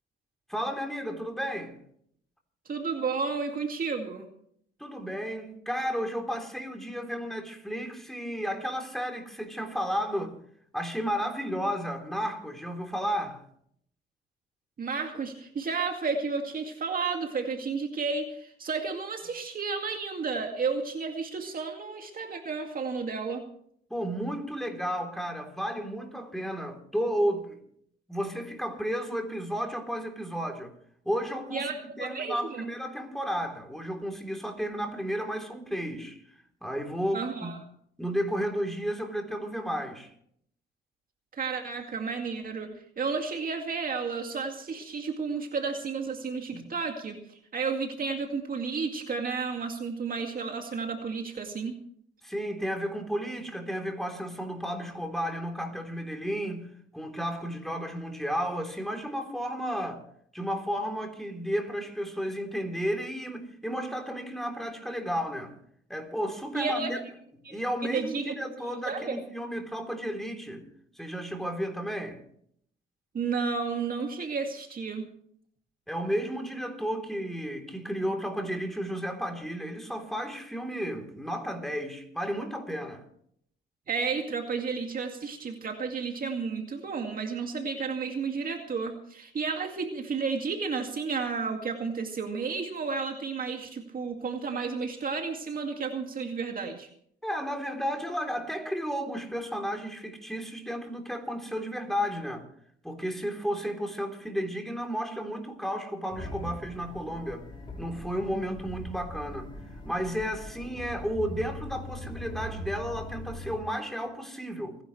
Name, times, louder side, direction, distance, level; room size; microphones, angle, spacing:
voice 1, 0.5-1.8 4.8-10.4 10.7-13.4 23.9-27.6 28.1-30.7 31.1-31.7 32.0-36.2 36.6-37.6 38.0-40.1 46.5-46.7 52.2-60.0 60.3-65.5 65.9-67.0 67.5-70.7 71.0-72.2 75.9-83.0 97.2-102.4 102.8-107.4 107.8-109.5 109.8-114.8, equal, ahead, 3.6 m, -33 dB
voice 2, 2.7-4.3 14.8-23.4 31.5-32.7 37.1-37.6 41.3-51.8 66.5-67.0 67.4-67.6 67.8-68.3 68.8-69.2 73.1-75.1 83.9-96.9, right 5 dB, 45° right, 2.2 m, -32 dB
sound 1, 106.1-113.6, equal, 25° left, 4.5 m, -41 dB
29.0 x 11.0 x 3.3 m
cardioid pair, 90°, 20 cm